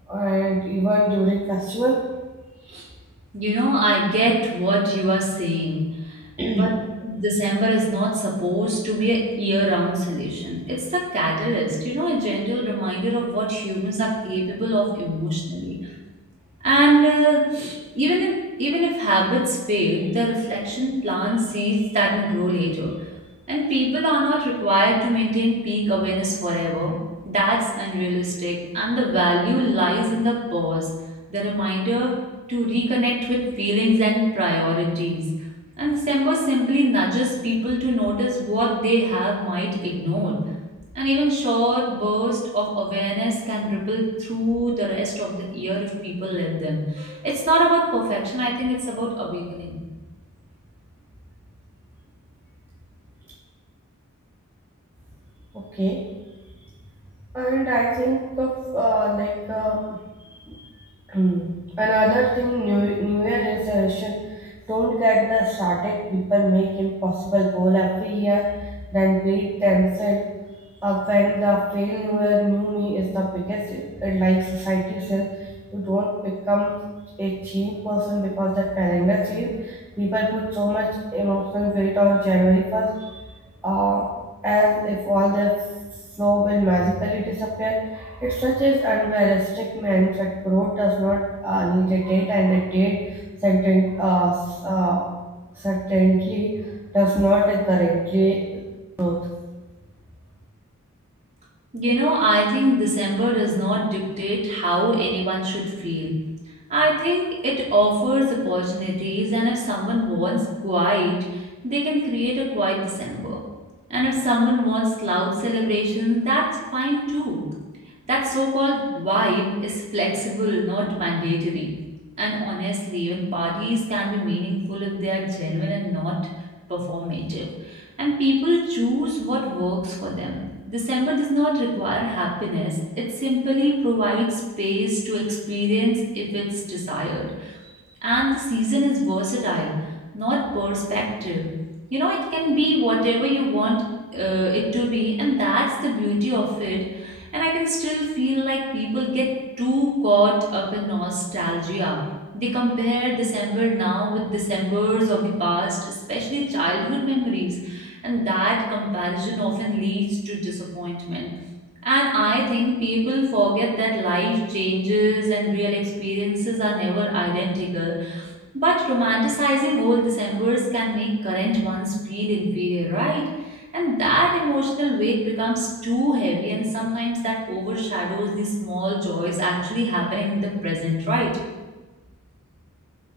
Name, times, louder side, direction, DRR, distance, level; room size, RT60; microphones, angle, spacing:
voice 1, 0.1-2.1 6.4-6.7 55.5-56.1 57.3-60.0 60.5-60.6 61.1-70.2 70.8-76.8 77.2-83.2 83.6-84.1 84.4-85.6 86.2-95.1 95.5-98.6 99.0-99.3, right 1 dB, 10° right, -7 dB, 1.6 m, -22 dB
voice 2, 3.3-6.2 6.5-6.7 7.0-15.9 16.6-22.9 23.5-26.9 27.2-30.8 31.3-32.1 32.5-35.2 35.8-40.4 40.9-49.8 101.7-106.1 106.7-113.4 113.9-117.4 118.1-121.7 122.2-126.2 126.7-130.4 130.7-132.7 133.2-134.3 134.6-137.6 138.0-139.7 140.1-141.5 141.9-143.8 144.1-149.3 149.6-152.0 152.3-161.3 161.8-168.2 168.5-173.2 173.7-181.3, equal, 30° right, -5 dB, 3.6 m, -23 dB
19.5 x 7.4 x 4.2 m, 1.2 s
head